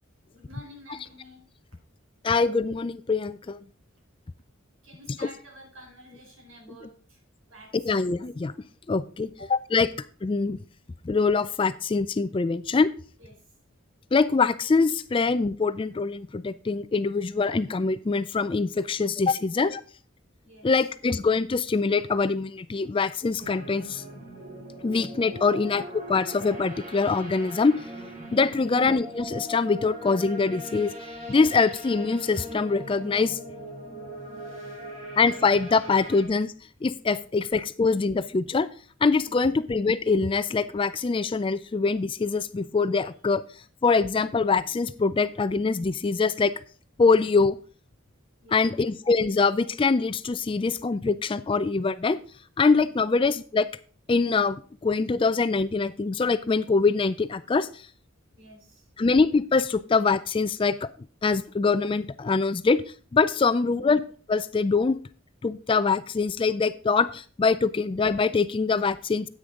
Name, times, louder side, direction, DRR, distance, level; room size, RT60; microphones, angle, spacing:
voice 1, 0.3-1.4 4.8-7.2 7.5-7.8 9.4-9.5 13.2-13.3 19.3-19.4 20.4-20.7 24.9-25.4 28.4-28.6 34.3-34.9 37.3-37.5 39.2-39.4 48.4-48.9 52.8-53.0 58.3-58.9 63.4-63.9, equal, 75° right, 1 dB, 4.2 m, -50 dB
voice 2, 2.2-3.6 5.2-5.3 7.7-8.5 8.9-9.9 10.2-10.6 11.0-12.9 14.1-19.8 20.6-24.0 24.8-27.8 28.3-30.9 31.3-33.4 35.2-36.5 36.8-38.7 39.0-43.4 43.8-46.5 47.0-47.6 48.5-52.2 52.6-53.7 54.1-57.7 59.0-60.9 61.2-62.8 63.1-64.0 64.3-65.0 65.4-69.3, left 4 dB, 25° left, 15 dB, 0.3 m, -24 dB
sound 1, 23.4-36.3, equal, 35° right, 2.8 m, -40 dB
9.9 x 8.6 x 3.7 m, 0.41 s
head